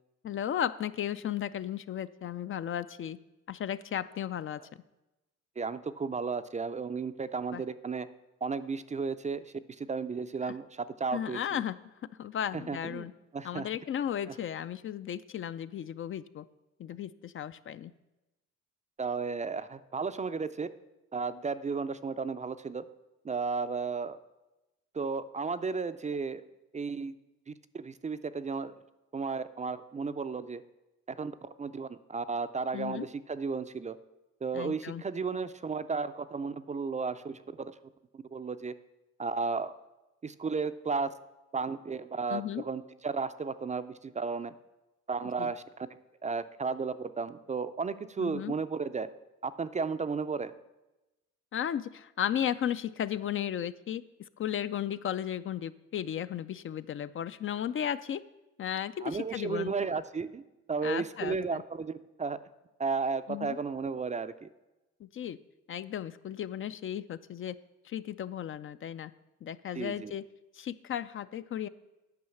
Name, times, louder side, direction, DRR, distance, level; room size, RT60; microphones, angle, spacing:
voice 1, 0.2-3.2 3.5-4.6 7.5-7.6 10.5-10.6 11.1-11.8 12.2-13.1 13.4-16.4 16.8-17.9 32.7-33.1 34.5-35.0 42.3-42.6 45.4-45.5 48.2-48.5 51.5-58.2 58.6-59.7 60.8-61.6 63.3-63.6 65.0-65.4 65.7-67.6 67.8-69.1 69.4-70.2 70.5-71.7, left 10 dB, 45° left, 14 dB, 0.4 m, -35 dB
voice 2, 5.6-8.1 8.4-11.6 12.7-13.1 13.3-13.7 19.0-20.7 21.1-22.9 23.2-24.2 24.9-26.4 26.7-27.1 27.5-28.7 29.1-30.6 31.1-34.0 34.4-37.7 38.1-38.7 39.2-39.7 40.2-41.1 41.5-44.5 45.1-45.6 46.2-49.1 49.4-50.5 59.0-62.4 62.8-64.5 69.7-70.1, right 4 dB, 25° right, 12 dB, 0.4 m, -34 dB
9.5 x 5.5 x 7.1 m, 1.0 s
cardioid pair, 90°, 30 cm